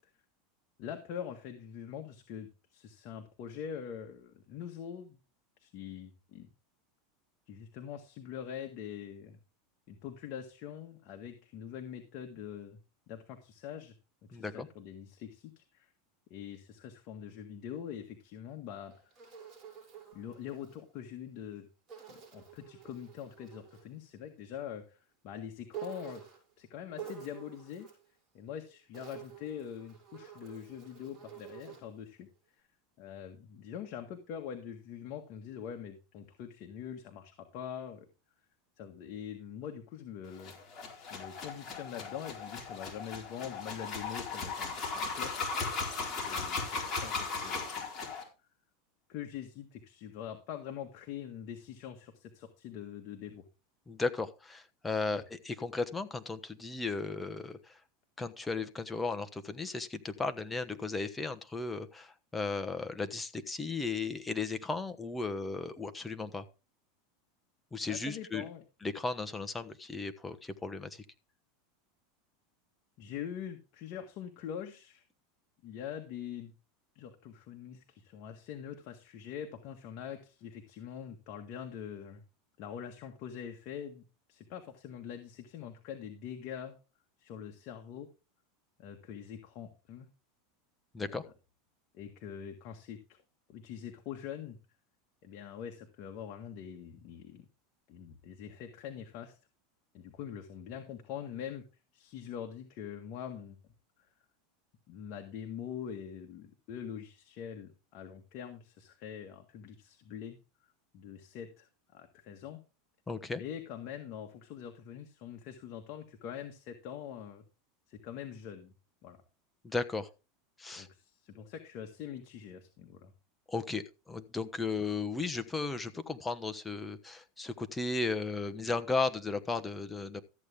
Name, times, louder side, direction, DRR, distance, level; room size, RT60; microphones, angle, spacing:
voice 1, 0.8-5.2 5.6-6.5 7.5-9.4 9.9-12.8 13.1-13.9 14.3-15.9 16.3-18.9 20.1-21.7 22.1-25.0 25.2-26.2 26.6-27.9 28.3-32.3 33.0-38.1 38.8-40.5 41.0-45.3 46.2-47.6 49.1-53.4 55.1-55.2 67.8-68.6 73.0-75.0 75.6-76.5 76.9-82.2 82.6-86.8 87.2-88.1 88.8-90.1 91.1-91.3 91.9-93.2 93.5-94.6 95.2-97.4 97.9-99.3 99.9-101.6 101.9-103.6 104.0-104.1 104.9-110.4 110.9-112.6 113.3-117.4 117.9-118.7 119.0-119.2 120.8-123.1, left 9 dB, 50° left, 4 dB, 1.7 m, -44 dB
voice 2, 14.3-14.7 53.9-57.8 58.2-66.5 67.7-68.4 68.8-71.0 90.9-91.2 113.1-113.4 119.6-120.1 120.6-120.9 123.5-130.2, left 3 dB, 10° left, 8 dB, 1.1 m, -35 dB
Insect, 18.6-20.8 21.9-24.0 25.7-26.5 27.0-28.1 28.7-32.0, right 9 dB, 30° right, 6.8 m, -49 dB
sound 1, 40.4-48.2, left 4 dB, 30° left, 4.2 m, -37 dB
14.0 x 8.3 x 3.7 m, 0.31 s
supercardioid pair, 140°, 0 cm